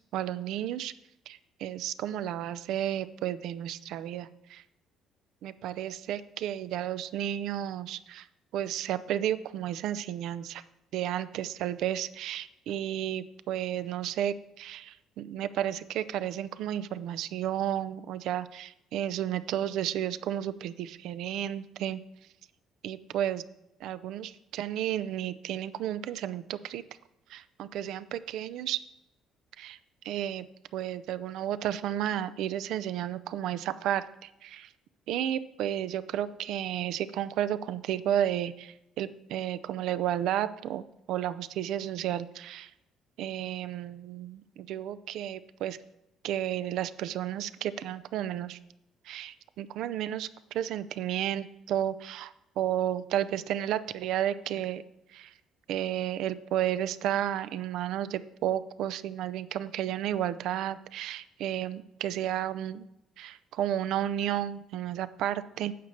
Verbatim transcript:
o a los niños, es como la base pues de nuestra vida. Me parece que ya los niños pues se ha perdido como esa enseñanza de antes tal vez y pues no sé, me parece que carecen como de información o ya eh, sus métodos de estudio es como súper diferente y pues algunos ya ni, ni tienen como un pensamiento crítico, aunque sean pequeños, eh, pues de alguna u otra forma irles enseñando como esa parte. Y pues yo creo que sí concuerdo contigo de el- eh, como la igualdad o, o la justicia social. Em, yo digo que pues que las personas que tengan como menos, como menos resentimiento o tal vez tener la teoría de que eh, el poder está en manos de pocos y más bien como que haya una igualdad, eh, que sea un- como una unión en esa parte.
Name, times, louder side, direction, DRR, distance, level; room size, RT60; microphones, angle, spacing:
voice 1, 0.1-0.9 1.3-4.6 5.4-8.3 8.5-10.6 10.9-22.0 22.8-23.4 23.8-26.8 27.3-28.8 29.6-29.8 30.0-30.5 30.7-34.7 35.1-40.8 41.1-42.7 43.2-45.8 46.2-48.6 49.0-54.8 55.1-55.3 55.7-62.8 63.2-65.7, right 11 dB, 75° right, 14 dB, 0.5 m, -32 dB
9.5 x 5.2 x 7.1 m, 0.87 s
cardioid pair, 100°, 0 cm